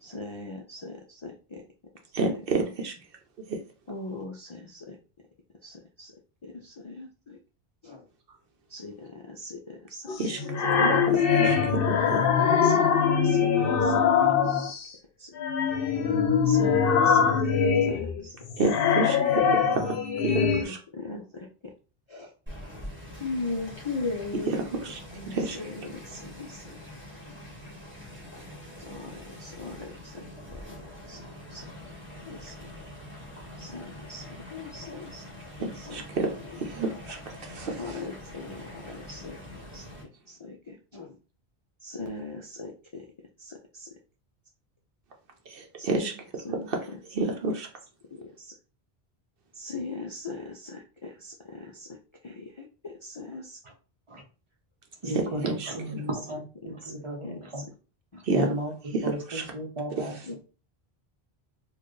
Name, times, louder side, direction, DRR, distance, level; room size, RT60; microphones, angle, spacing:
voice 1, 0.0-1.6 2.2-2.3 3.9-5.0 5.6-6.1 6.4-7.4 7.8-8.1 8.7-10.1 10.4-11.2 12.6-14.1 15.2-15.3 16.4-17.3 17.8-18.4 20.2-21.7 22.1-22.3 23.1-24.7 25.1-26.8 27.2-27.4 28.8-30.8 31.1-31.2 31.5-31.6 32.3-32.5 33.6-35.2 35.6-36.9 37.8-39.4 39.7-39.9 40.3-41.2 41.8-43.0 43.4-43.9 45.8-46.1 46.4-47.0 48.2-48.5 49.5-51.9 52.2-53.6 55.0-55.4 55.6-55.9 56.6-56.9 57.2-57.6 58.1-58.2 60.3-60.4, left 3 dB, 40° left, 0 dB, 0.4 m, -39 dB
voice 2, 2.1-2.9 10.2-10.4 10.7-12.2 18.6-19.4 19.7-20.0 20.3-20.8 24.8-25.0 25.3-25.6 35.6-36.3 36.6-37.2 37.4-37.7 45.5-46.1 47.1-47.7 55.4-55.7 58.3-58.4 59.3-59.4, right 3 dB, 65° right, 3 dB, 0.9 m, -29 dB
sound 1, 10.1-14.9 15.4-20.6, left 6 dB, 65° left, 0.8 m, -23 dB
sound 2, 22.5-40.0, left 1 dB, 10° right, 1.5 m, -44 dB
voice 3, 55.0-57.6 58.3-58.7 59.0-60.4, right 1 dB, 30° right, 1 dB, 0.8 m, -34 dB
4.4 x 2.4 x 3.1 m, 0.35 s
omnidirectional pair, 1.0 m